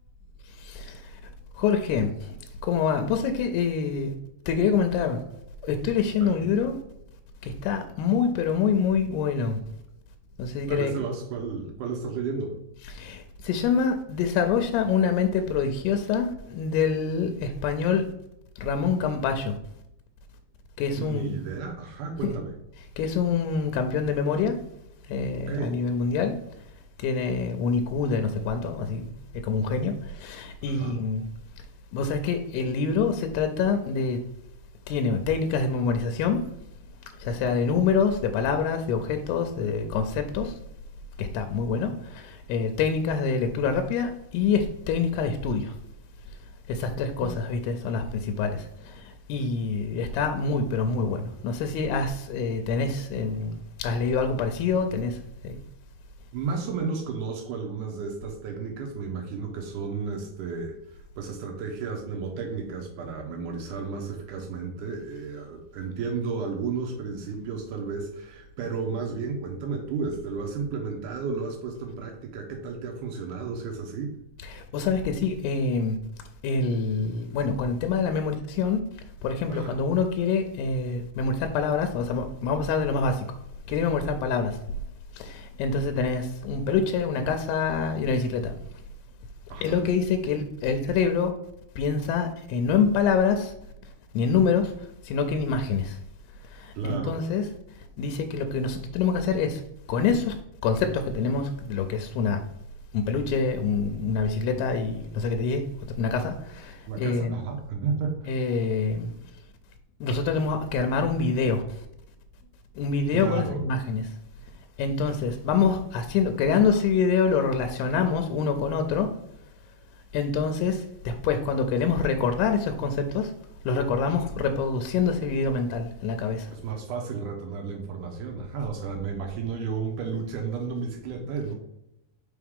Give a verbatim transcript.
Jorge, ¿cómo va? Vos sabés que eh, te quería comentar, estoy leyendo un libro que está muy, pero muy, muy bueno. No sé si ¿Cuál es querés. el cuál, cuál estás leyendo? Se llama Desarrolla una mente prodigiosa del español Ramón Campayo, que es Ni un, idea. Ajá, cuéntame. que es un campeón de memoria eh, Ok. a nivel mundial. Tiene un I Q de no sé cuánto, así, es como un genio. Y Ajá. vos sabés que el libro se trata de, tiene técnicas de memorización, ya sea de números, de palabras, de objetos, de conceptos, que está muy bueno, eh, técnicas de lectura rápida y es técnica de estudio. Esas tres cosas, viste, son las principales. Y está muy, pero muy bueno. No sé si has, eh, tenés, eh, has leído algo parecido, tenés... eh, Más o menos conozco algunas de estas técnicas, me imagino que son este, pues estrategias mnemotécnicas para memorizar más eficazmente. Eh, entiendo algunos principios tal vez, pero más bien cuéntame tú, este, ¿lo has implementado, lo has puesto en práctica? ¿Qué tal te ha funcionado si es así? Vos sabés que sí, eh, el, bueno, con el tema de la memorización, por ejemplo, cuando uno quiere eh, memorizar palabras, o sea, vamos a hablar de lo más básico, quiere memorizar palabras. Entonces tenés un peluche, una casa y una bicicleta. Es lo que dice que el, el cerebro piensa eh, no en palabras ni en números, sino que en imágenes. Claro. Entonces dice que lo que nosotros tenemos que hacer es, con esos conceptos que tenemos de lo que es una, un peluche, un- una bicicleta y no sé qué te dije, una casa, La casa, eh, ajá. eh, nosotros tenemos que armar un video, un video con esas Claro. imágenes. Entonces vamos haciendo, creando ese video, lo relacionamos uno con otro. Entonces después cuando queremos recordar esos conceptos, los recordamos reproduciendo ese video mental en la cabeza. Es más fácil retener la información, ajá. O sea, me imagino yo un peluche andando en bicicleta y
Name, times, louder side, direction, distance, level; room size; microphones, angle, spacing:
voice 1, 0.6-1.2 1.6-2.3 2.6-4.1 4.5-5.2 5.6-6.8 7.4-9.6 10.4-10.9 12.9-18.1 18.6-19.6 20.8-21.4 22.2-22.3 23.0-24.6 25.1-26.4 27.0-29.1 29.4-31.3 31.9-34.2 34.9-36.4 37.2-40.5 41.2-45.7 46.7-55.6 74.4-76.0 76.4-78.8 79.2-83.3 83.7-84.6 85.2-88.5 89.6-91.3 91.8-93.5 94.1-94.7 95.0-96.0 96.5-97.5 98.0-99.6 99.9-100.4 100.6-102.4 102.9-105.6 106.0-107.4 108.3-109.1 110.0-111.8 112.8-114.0 114.8-119.1 120.1-123.3 123.7-126.5, left 5 dB, 85° left, 2.6 m, -26 dB
voice 2, 10.7-12.6 20.9-22.5 25.4-25.8 30.7-31.0 47.2-47.4 56.3-60.8 61.2-74.1 79.5-79.8 89.5-89.8 96.7-97.2 106.9-108.2 113.1-113.6 126.5-131.5, right 5 dB, 85° right, 1.8 m, -33 dB
5.8 x 4.7 x 3.6 m
omnidirectional pair, 4.7 m